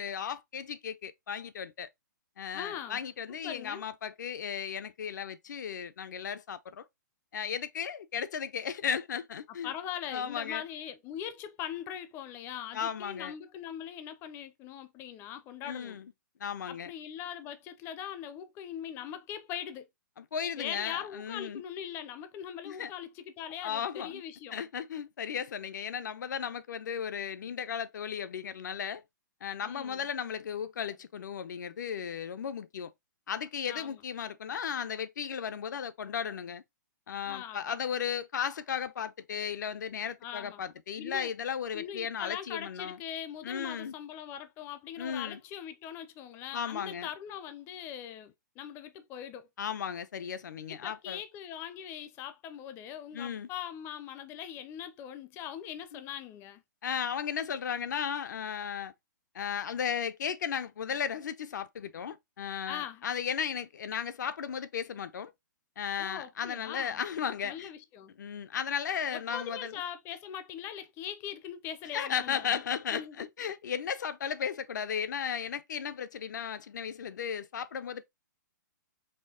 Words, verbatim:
Half KG கேக்கு வாங்கிட்டு வந்துட்டேன். அ ஆ வாங்கிட்டு வந்து எங்க சூப்பர்ங்க. அம்மா, அப்பாக்கு எ எனக்கு எல்லாம் வச்சு நாங்க எல்லாரும் சாப்பிடுறோம். அ எதுக்கு? கிடைச்சதுக்கே. அ பரவால்ல. இந்த ஆமாங்க. மாதிரி முயற்சி பண்றோம் இல்லையா? அதுக்கே ஆமாங்க. நமக்கு நம்மளே என்ன பண்ணிக்கணும் அப்டின்னா கொண்டாடணும். ம். ஆமாங்க. அப்படி இல்லாத பட்சத்தில தான் அந்த ஊக்கயின்மை நமக்கே போயிடுது. அ போயிருதுங்க. வேற யாரும் ஊக்கம் ம். அளிக்கணும்னு இல்ல. நமக்கு நம்மளே ஊக்கம் அளிச்சுக்கிட்டாலே அது ஆமா. பெரிய விஷயம். சரியா சொன்னீங்க. ஏன்னா நம்ம தான் நமக்கு வந்து ஒரு நீண்ட கால தோழி அப்படிங்கிறனால, அ நம்ம ம். முதல்ல நம்மளுக்கு ஊக்கம் அளிச்சுக்கணும் அப்படிங்கிறது ரொம்ப முக்கியம். அதுக்கு எது ஆமா. முக்கியமா இருக்குன்னா, அந்த வெற்றிகள் வரும்போது அத கொண்டாடணுங்க. ஆ ஆ ப அத அப் ஒரு காசுக்காக பார்த்துட்டு, இல்ல வந்து நேரத்துக்காக ஆமா. பார்த்துட்டு, இல்ல இன்னும் இதெல்லாம் ஒரு இன்னும் வெற்றியான இப்ப தான் அலட்சியம் பண்ணோம். கிடைச்சிருக்கு. முதல் ம், மாத சம்பளம் வரட்டும் அப்படிங்கிற ஒரு ம். அலட்சியம் விட்டோம்னு வச்சுக்கோங்களேன், அந்த ஆமாங்க, தருணம் வந்து நம்மள விட்டு போயிடும். ஆமாங்க. சரியா சொன்னீங்க. இப்ப அப்ப கேக்கு வாங்கி சாப்பிட்டம்போது, உங்க ம். அப்பா, அம்மா மனதுல என்ன தோணுச்சு? அவங்க என்ன சொன்னாங்கங்க? அ அவங்க என்ன சொல்றாங்கன்னா, அ அ அந்த கேக்க நாங்க முதல்ல ரசிச்சு சாப்பிட்டுக்கிட்டோம். அ ஆ. அது ஏன்னா எனக்கு நாங்க சாப்பிடும்போது பேச மாட்டோம். அ ஓ! அப்படியா? அதனால ஆமாங்க. நல்ல விஷயம். ம். அதனால நாங்க எப்போதுமே முதல் ச பேச மாட்டீங்களா? இல்ல கேக் இருக்குன்னு பேசலையாங்கன்னு? என்ன சாப்பிட்டாலும் பேசக்கூடாது. ஏன்னா, எனக்கு என்ன பிரச்சனைன்னா, சின்ன வயசுலேருந்து சாப்பிடும்போது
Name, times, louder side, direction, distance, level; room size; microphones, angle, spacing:
voice 1, 0.0-1.9 2.4-6.9 7.3-9.7 10.1-10.6 12.7-13.3 15.6-16.1 16.4-16.9 20.2-21.6 22.6-22.9 23.6-24.2 24.5-29.0 29.4-32.9 33.3-36.6 37.1-43.0 43.4-43.9 45.0-45.4 46.5-47.1 49.6-51.2 53.1-53.5 55.9-56.0 56.8-58.9 59.3-65.3 65.8-67.7 68.2-69.8 71.9-78.0, left 7 dB, 70° left, 0.6 m, -35 dB
voice 2, 2.5-3.0 3.4-3.8 9.6-16.0 16.7-19.9 20.6-24.6 29.6-30.1 33.7-34.0 37.3-37.7 40.2-40.6 41.0-41.3 41.7-49.5 50.8-56.6 62.7-63.0 66.0-67.0 67.4-68.2 69.1-72.6 72.9-73.3, left 10 dB, 25° left, 0.5 m, -41 dB
4.3 x 2.4 x 3.7 m
hypercardioid pair, 145°, 10 cm